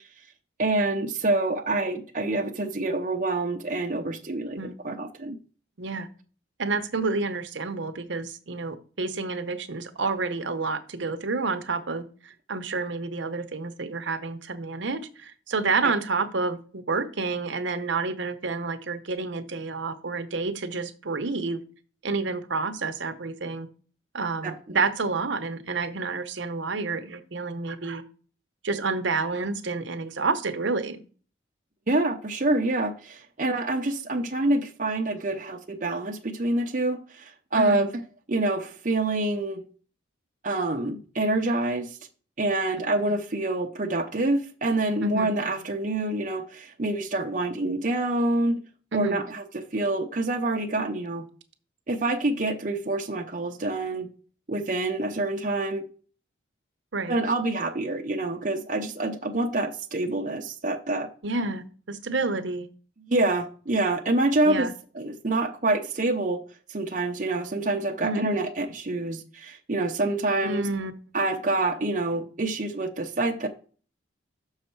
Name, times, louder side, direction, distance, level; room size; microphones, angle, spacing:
voice 1, 0.6-5.4 24.4-24.8 31.9-37.9 38.3-39.6 40.4-42.0 42.4-48.6 48.9-51.3 51.9-54.1 54.5-55.9 57.1-61.1 63.0-66.4 66.7-70.7 71.1-73.5, right 2 dB, 40° right, 0.7 m, -27 dB
voice 2, 5.8-6.1 6.6-21.6 22.0-23.7 24.1-28.0 28.6-31.1 37.6-37.9 45.0-45.3 48.9-49.2 56.9-57.1 61.2-62.7 64.4-64.7 68.0-68.3 70.4-70.9, right 3 dB, 70° right, 0.8 m, -29 dB
6.5 x 6.4 x 4.5 m
head